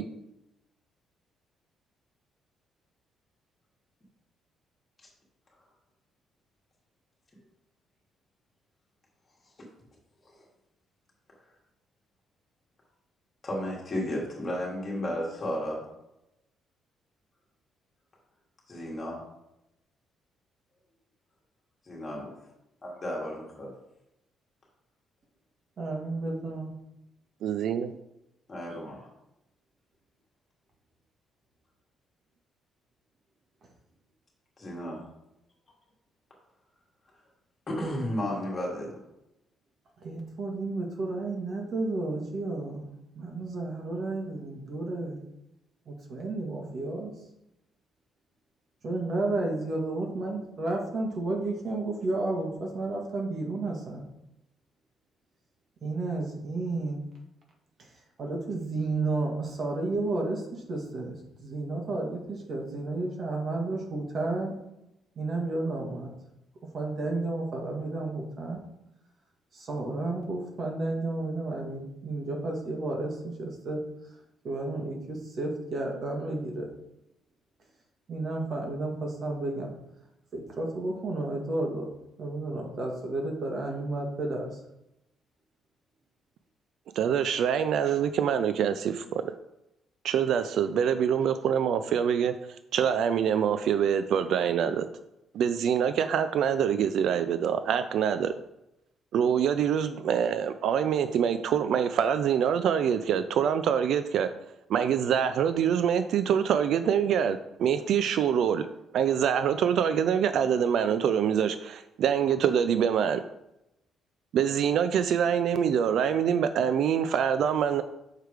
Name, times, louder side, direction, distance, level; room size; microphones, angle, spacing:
voice 1, 13.4-15.9 18.7-19.2 21.9-22.3 22.8-23.7 28.5-29.1 34.6-35.0 37.7-38.9, left 1 dB, 25° left, 2.6 m, -33 dB
voice 2, 25.8-26.7 40.0-42.8 43.1-45.2 45.9-47.1 48.8-54.0 55.8-57.0 58.2-64.5 65.1-66.1 66.7-68.6 69.5-73.8 74.4-76.7 78.1-79.7 80.3-81.9 82.2-84.5, right 2 dB, 45° right, 1.7 m, -32 dB
voice 3, 27.4-27.9 87.0-89.3 90.0-92.3 92.7-94.9 95.3-98.3 99.1-104.3 104.7-108.7 108.9-113.2 114.3-117.8, right 8 dB, 65° right, 0.4 m, -25 dB
6.6 x 4.5 x 4.9 m
cardioid pair, 135°, 0 cm